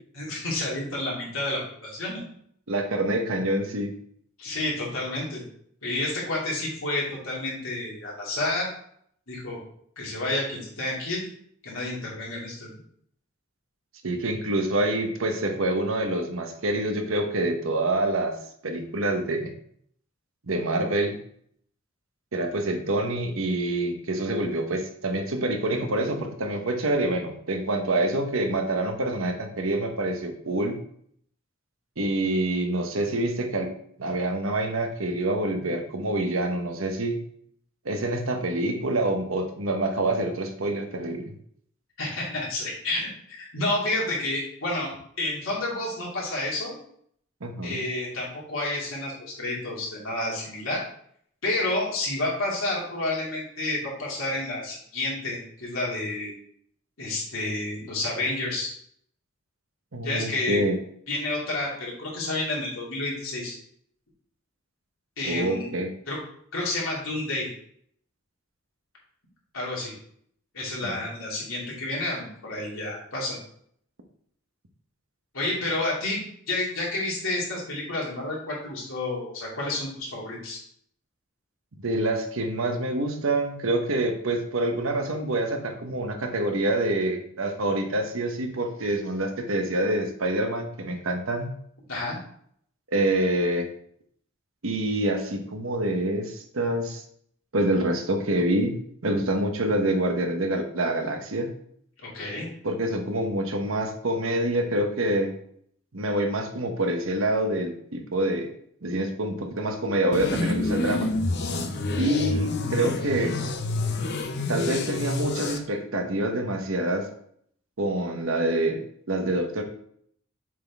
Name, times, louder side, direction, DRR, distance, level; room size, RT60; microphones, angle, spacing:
voice 1, 0.1-2.2 4.4-5.4 5.8-8.7 9.3-9.6 10.0-11.3 11.6-12.7 42.0-44.9 45.2-46.7 47.6-50.8 51.4-56.3 57.0-58.7 60.0-60.6 61.1-63.6 65.2-65.7 66.1-66.2 66.5-67.5 69.5-69.9 70.5-73.4 75.3-76.2 76.5-80.6 91.9-92.2 102.0-102.5, left 2 dB, 85° left, -5 dB, 2.7 m, -30 dB
voice 2, 2.7-3.9 14.0-18.4 18.6-19.5 20.4-21.2 22.3-30.8 32.0-33.7 34.0-37.2 37.8-41.3 47.4-47.8 59.9-60.8 65.2-65.9 70.8-70.9 81.8-91.5 92.9-93.7 94.6-97.0 97.5-98.8 99.0-101.5 102.6-105.4 105.9-108.5 108.8-111.1 112.0-113.4 114.5-117.1 117.8-118.8 119.1-119.6, right 1 dB, 85° right, 4 dB, 1.1 m, -26 dB
sound 1, 110.1-115.6, left 2 dB, 55° left, 0.6 m, -28 dB
7.4 x 4.1 x 3.5 m, 0.65 s
head